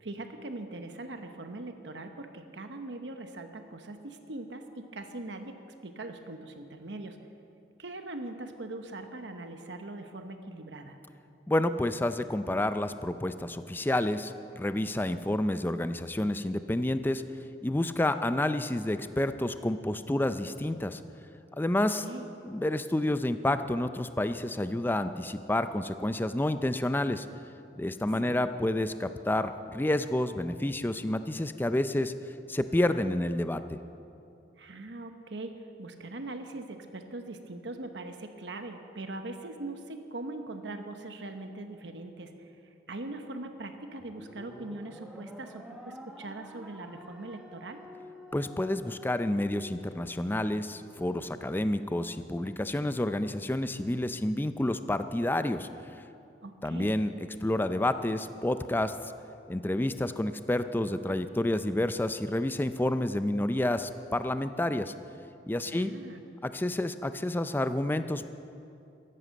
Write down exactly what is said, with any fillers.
Fíjate que me interesa la reforma electoral porque cada medio resalta cosas distintas y casi nadie explica los puntos intermedios. ¿Qué herramientas puedo usar para analizarlo de forma equilibrada? Bueno, pues has de comparar las propuestas oficiales, revisa informes de organizaciones independientes y busca análisis de expertos con posturas distintas. Además, ver estudios de impacto en otros países ayuda a anticipar consecuencias no intencionales. De esta manera puedes captar riesgos, beneficios y matices que a veces se pierden en el debate. Ah, ok. Buscar análisis de expertos distintos me parece clave, pero a veces no sé cómo encontrar voces realmente diferentes. ¿Hay una forma práctica de buscar opiniones opuestas o poco escuchadas sobre la reforma electoral? Pues puedes buscar en medios internacionales, foros académicos y publicaciones de organizaciones civiles sin vínculos partidarios. Ok. También explora debates, podcasts, entrevistas con expertos de trayectorias diversas y revisa informes de minorías parlamentarias. Y así acceses- accesas a argumentos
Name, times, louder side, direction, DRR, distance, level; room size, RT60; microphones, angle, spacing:
voice 1, 0.0-7.2 7.8-11.0 21.7-22.3 28.0-28.4 34.6-42.6 42.9-47.8 56.4-56.9 65.7-66.2, right 2 dB, 70° right, 6 dB, 1.0 m, -41 dB
voice 2, 11.5-17.2 17.6-21.0 21.6-22.0 22.4-27.3 27.8-32.1 32.5-33.8 48.3-55.7 56.6-58.9 59.5-64.9 65.5-65.9 66.4-68.3, left 1 dB, 10° left, 10 dB, 0.4 m, -29 dB
sound 1, 44.0-50.5, equal, 5° right, 1.2 m, -49 dB
13.5 x 11.0 x 7.7 m, 2.7 s
head